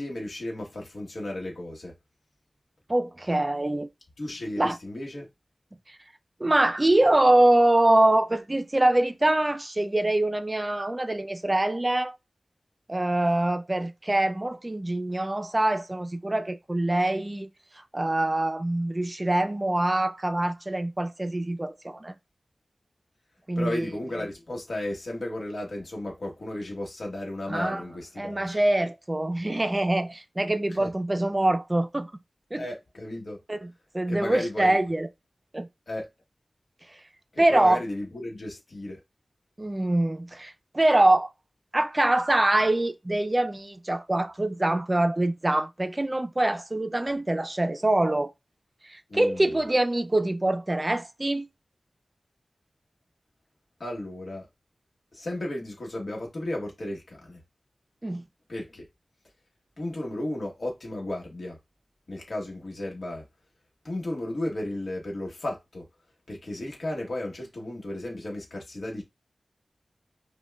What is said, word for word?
insieme riusciremmo a far funzionare le cose. Ok. Tu Beh. sceglieresti invece? Ma io, per dirti la verità, sceglierei una mia, una delle mie sorelle, eh, perché è molto ingegnosa e sono sicura che con lei, ehm, riusciremmo a cavarcela in qualsiasi situazione. Però vedi, comunque la Quindi, risposta è sempre correlata, insomma, a qualcuno che ci possa dare una mano in ah, questi eh, ma casi. certo, non è che mi porto un peso morto Eh, capito? se, se Che devo magari poi, scegliere. eh, che poi Però, magari devi pure gestire. mm, però a casa hai degli amici a quattro zampe o a due zampe che non puoi assolutamente lasciare solo. Che tipo Mm. di amico ti porteresti? Allora, sempre per il discorso che abbiamo fatto prima, porterei il cane. Mm. Perché? Punto numero uno, ottima guardia, nel caso in cui serva. Punto numero due, per il- per l'olfatto. Perché se il cane poi a un certo punto, per esempio, siamo in scarsità di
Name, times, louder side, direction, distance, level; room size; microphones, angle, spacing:
voice 1, 0.0-1.9 4.2-5.3 23.6-28.6 30.8-30.9 32.5-33.4 34.1-34.8 35.9-36.1 37.3-39.0 49.1-49.5 53.8-54.5 55.1-57.4 58.5-58.9 59.8-61.6 62.1-63.2 63.8-65.8 66.3-69.0, left 1 dB, 65° left, 1.0 m, -34 dB
voice 2, 2.9-3.9 4.6-4.8 5.9-6.0 6.4-12.2 12.9-17.5 17.9-22.1 23.5-23.9 27.5-27.8 28.2-32.1 32.5-32.6 33.5-35.1 35.5-35.7 37.4-37.8 39.6-41.3 41.7-48.3 48.8-51.5 58.0-58.2, right 1 dB, 25° right, 0.4 m, -24 dB
5.1 x 2.2 x 2.3 m
wide cardioid pair, 90°, 0 cm